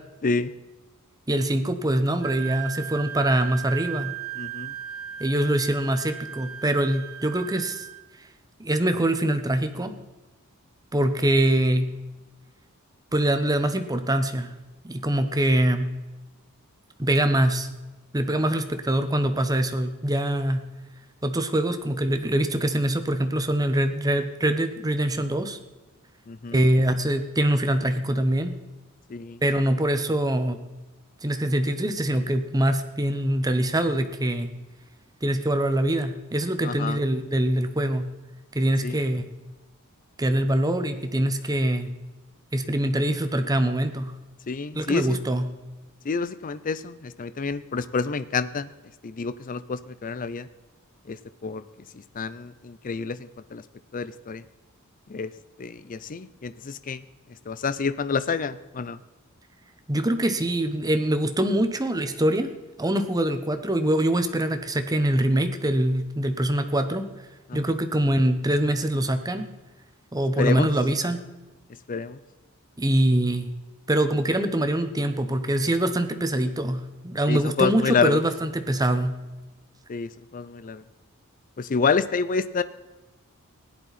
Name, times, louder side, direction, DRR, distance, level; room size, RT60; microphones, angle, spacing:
voice 1, 1.3-4.1 5.2-7.9 8.6-9.9 10.9-12.0 13.1-14.5 14.8-15.9 17.0-17.7 18.1-20.6 21.2-25.6 26.5-28.6 29.4-30.6 31.2-34.5 35.2-38.1 38.5-39.3 40.2-41.9 42.5-44.1 44.7-45.5 59.9-62.5 62.8-67.1 67.5-69.5 70.1-71.2 72.8-73.5 73.9-79.1, right 1 dB, 15° right, 8 dB, 1.0 m, -24 dB
Wind instrument woodwind instrument, 2.2-8.0, right 11 dB, 85° right, 1.4 m, -37 dB
voice 2, 4.4-4.7 26.3-26.6 29.1-29.4 36.6-37.0 38.8-39.0 44.5-45.2 46.1-48.7 49.0-50.5 51.1-51.6 52.2-53.6 53.9-54.4 55.1-55.3 55.6-57.0 57.5-59.0 67.5-67.6 70.4-70.7 71.9-72.2 77.3-78.2 79.9-80.8 81.6-82.6, left 5 dB, 40° left, 14 dB, 0.5 m, -28 dB
16.5 x 11.0 x 4.2 m, 1.1 s
head